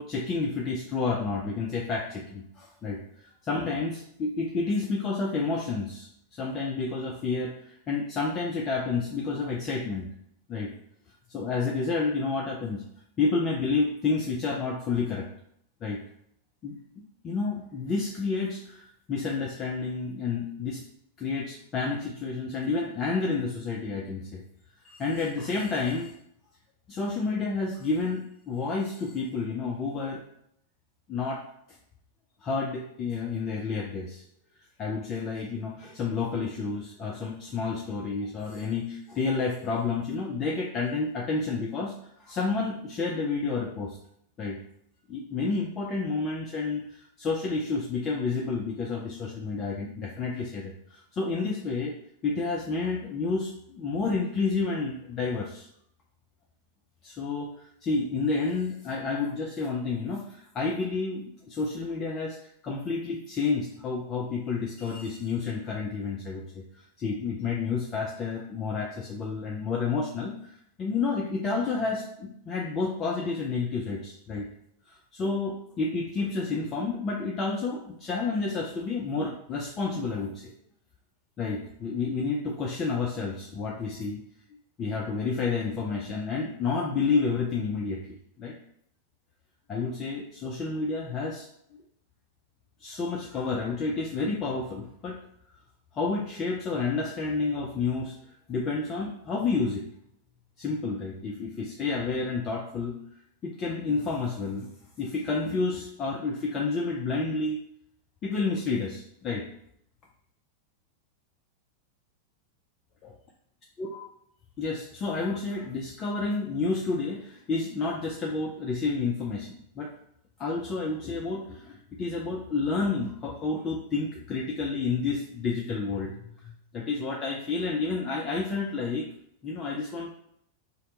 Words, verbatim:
checking if it is true or not. We can say fact checking, right? Sometimes it, it, it is because of emotions, sometimes because of fear, and sometimes it happens because of excitement, right? So as a result, you know what happens? People may believe things which are not fully correct, right? You know, this creates misunderstanding, and this creates panic situations and even anger in the society, I can say. And at the same time, social media has given voice to people, you know, who were not heard in the earlier days. I would say, like, you know, some local issues or some small stories or any real life problems, you know, they get atten- attention because someone shared the video or a post, right? E- Many important moments and social issues became visible because of the social media. I can definitely say that. So in this way, it has made news more inclusive and diverse. So, see, in the end, I, I would just say one thing, you know, I believe social media has completely changed how, how people discover these news and current events, I would say. See, it made news faster, more accessible, and more emotional. And, you know, it, it also has had both positives and negative sides, right? So, it, it keeps us informed, but it also challenges us to be more responsible, I would say. Right, we, we we need to question ourselves what we see. We have to verify the information and not believe everything immediately, right? I would say social media has so much power. I would say it is very powerful, but how it shapes our understanding of news depends on how we use it. Simple, right? If, if we stay aware and thoughtful, it can inform us well. If we confuse or if we consume it blindly, it will mislead us, right? Yes, so I would say discovering news today is not just about receiving information, but also I would say about it is about learning how, how to think critically in this digital world. That is what I feel, and even I, I felt like, you know, I just want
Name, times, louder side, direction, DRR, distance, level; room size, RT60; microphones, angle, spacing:
voice 1, 0.0-3.0 3.4-10.1 10.5-10.7 11.3-12.9 13.2-15.3 15.8-16.0 16.6-16.8 17.2-20.8 21.2-24.4 24.8-26.1 26.9-30.2 31.1-31.4 32.4-34.2 34.8-44.0 44.4-44.6 45.1-52.0 52.2-55.7 57.0-57.5 57.8-62.4 62.6-70.5 70.8-74.5 74.9-80.5 81.4-84.2 84.8-88.5 89.7-91.5 92.8-95.2 95.9-98.1 98.5-99.9 100.6-103.0 103.4-104.7 105.0-107.6 108.2-109.5 113.8-113.9 114.6-119.5 119.8-119.9 120.4-126.1 126.4-129.1 129.4-130.1, left 4 dB, 30° left, -1 dB, 0.4 m, -30 dB
2.7 x 2.1 x 3.8 m, 0.70 s
figure-of-eight pair, 90°, 0 cm